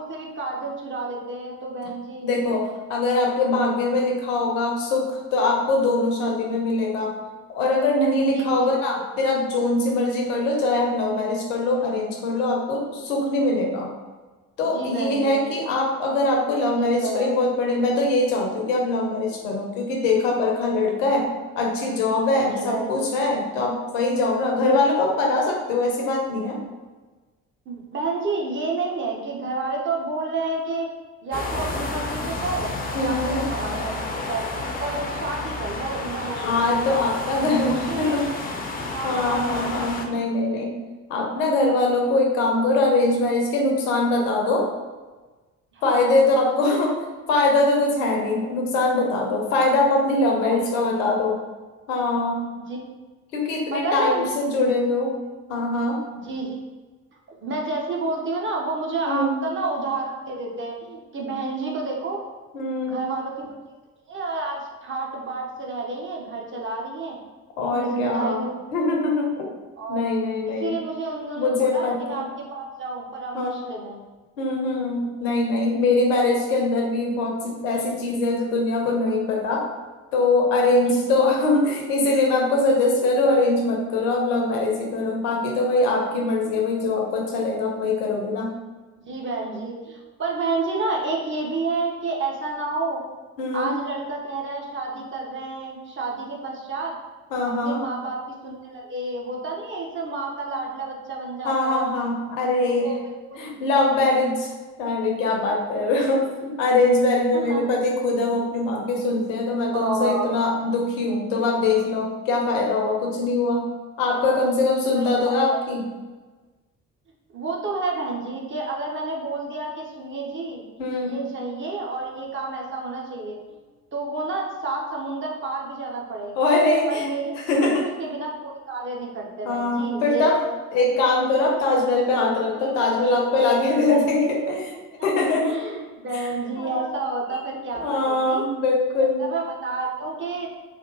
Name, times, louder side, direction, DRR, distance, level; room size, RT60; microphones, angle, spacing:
voice 1, 0.0-2.3 6.5-6.8 8.3-9.0 14.7-15.4 16.7-17.4 22.5-23.1 27.7-30.9 31.2-34.5 34.8-36.8 37.3-38.2 38.8-39.9 45.7-46.1 46.6-46.9 50.6-50.7 50.9-51.1 52.7-52.8 53.7-54.3 56.2-56.6 57.4-62.2 62.8-63.5 64.1-67.2 67.7-68.5 69.8-70.1 70.6-74.0 80.8-81.0 89.0-93.0 93.5-96.9 97.6-98.2 98.4-101.8 102.8-103.6 107.3-107.7 109.7-110.3 114.9-115.6 117.3-120.6 121.0-123.6 123.9-126.4 126.9-127.7 128.0-130.4 130.8-130.9 132.5-132.6 133.3-133.4 133.9-134.6 135.2-138.4 139.2-140.5, right 3 dB, 30° right, -1 dB, 0.7 m, -30 dB
voice 2, 2.2-7.1 7.5-13.9 14.6-21.3 21.6-26.6 32.9-33.4 36.4-38.2 39.0-40.7 41.1-44.7 45.8-46.9 47.3-51.4 51.9-52.4 53.3-55.1 55.5-56.0 59.1-59.3 62.5-63.1 67.6-68.5 68.7-69.5 69.9-70.7 71.3-72.3 73.3-73.5 74.4-79.7 80.1-88.5 93.4-93.7 97.3-97.8 101.4-103.0 103.4-104.5 104.8-113.6 114.0-115.8 120.8-121.2 126.4-127.1 127.3-127.9 129.4-130.4 130.7-134.7 135.0-135.6 136.1-136.3 136.6-136.9 137.8-139.2, left 2 dB, 70° left, 0 dB, 0.6 m, -22 dB
sound 1, 31.3-40.1, left 2 dB, 25° left, 0.4 m, -31 dB
3.3 x 2.4 x 2.7 m, 1.3 s
figure-of-eight pair, 40°, 40 cm